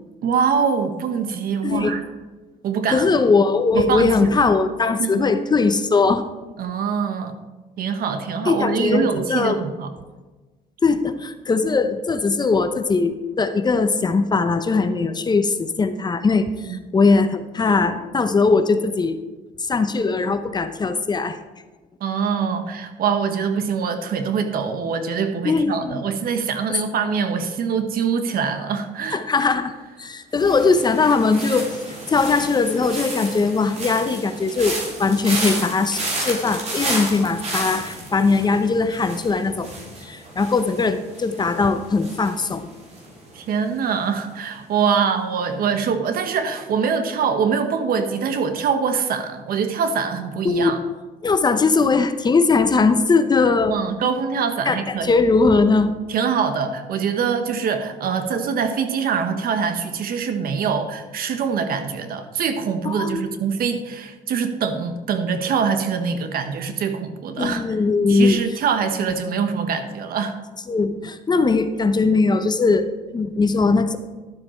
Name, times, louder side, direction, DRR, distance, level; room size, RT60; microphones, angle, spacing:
voice 1, 0.2-2.0 2.6-3.1 3.7-4.3 5.0-5.1 6.6-7.4 7.8-9.9 16.6-16.8 22.0-29.2 43.3-50.8 53.7-55.2 56.1-67.6 68.1-70.3, right 6 dB, 60° right, 8 dB, 1.2 m, -24 dB
voice 2, 1.6-1.9 2.9-6.3 8.5-9.6 10.8-19.2 19.6-21.4 25.4-26.0 29.1-29.7 30.0-31.7 32.1-39.7 40.0-42.7 50.4-50.7 51.2-53.7 54.7-55.9 62.8-63.2 67.4-68.4 70.7-72.9 73.1-74.0, left 4 dB, 25° left, 9 dB, 0.7 m, -20 dB
sound 1, 30.4-43.4 43.7-44.1, right 2 dB, 40° right, 3.9 m, -32 dB
12.0 x 7.6 x 4.5 m, 1.2 s
cardioid pair, 110°, 17 cm